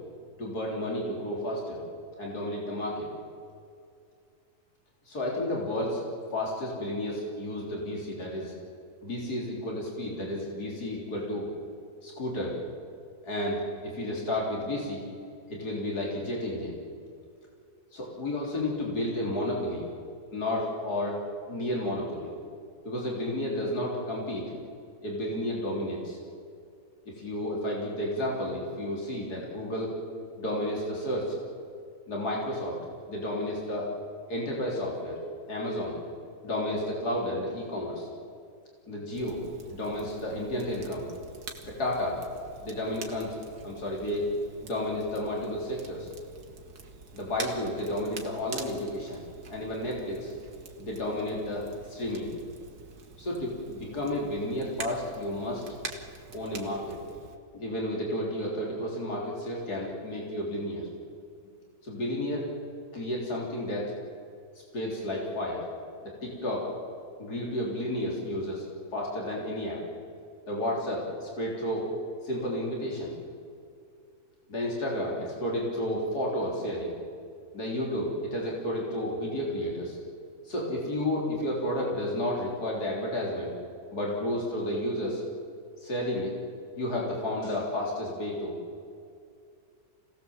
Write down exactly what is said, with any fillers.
to burn money to grow faster and dominate the market. So I think the world's fastest billionaires use the B C, that is B C is equal to speed, that is V C equal to scooter, and if you just start with V C, it will be like a jet engine. So we also need to build a monopoly, not or near monopoly, because a billionaire does not compete, a billionaire dominates. If you, if I give the example, if you see that Google dominates the search, the Microsoft, they dominate the enterprise software, Amazon dominates the cloud and the e-commerce, the Jio dominates the Indian telecom, the Tata, they dominate, I'm sorry, they dominate the multiple sectors, the Baidu, they dominate the online education, and even Netflix, they dominate the streaming. So to become a billionaire first, you must own a market. Even with a twenty or thirty percent market share can make you a billionaire. So billionaire creates something that spreads like fire. The TikTok grew to a billionaire users faster than any app. The WhatsApp spread through simple invitation. The Instagram exploded through photo sharing. The YouTube, it has exploded through video creators. So if you if your product does not require the advertisement but grows through the users selling it, you have found the fastest way to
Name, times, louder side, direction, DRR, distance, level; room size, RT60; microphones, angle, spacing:
voice 1, 0.4-1.8 2.2-3.1 5.1-6.0 6.3-8.5 9.0-11.5 12.0-12.6 13.2-15.0 15.5-16.8 17.9-19.9 20.3-21.2 21.5-22.3 22.8-24.5 25.0-26.2 27.1-29.9 30.4-31.4 32.1-32.8 33.1-33.9 34.3-35.2 35.5-36.0 36.4-38.1 38.9-39.4 39.7-41.1 41.7-42.2 42.6-43.4 43.6-44.3 44.6-46.1 47.1-49.2 49.5-50.3 50.8-52.3 53.2-55.6 56.3-57.0 57.5-60.9 61.8-62.5 62.9-63.9 64.7-65.7 66.0-66.7 67.2-68.7 68.9-69.8 70.5-71.9 72.2-73.2 74.5-76.9 77.5-80.0 80.5-83.5 83.9-85.2 85.8-86.4 86.8-88.6, left 1 dB, 85° left, -3 dB, 4.3 m, -31 dB
Crackle, 39.1-57.4, right 4 dB, 80° right, 2.2 m, -46 dB
26.0 x 17.5 x 7.4 m, 2.3 s
omnidirectional pair, 1.6 m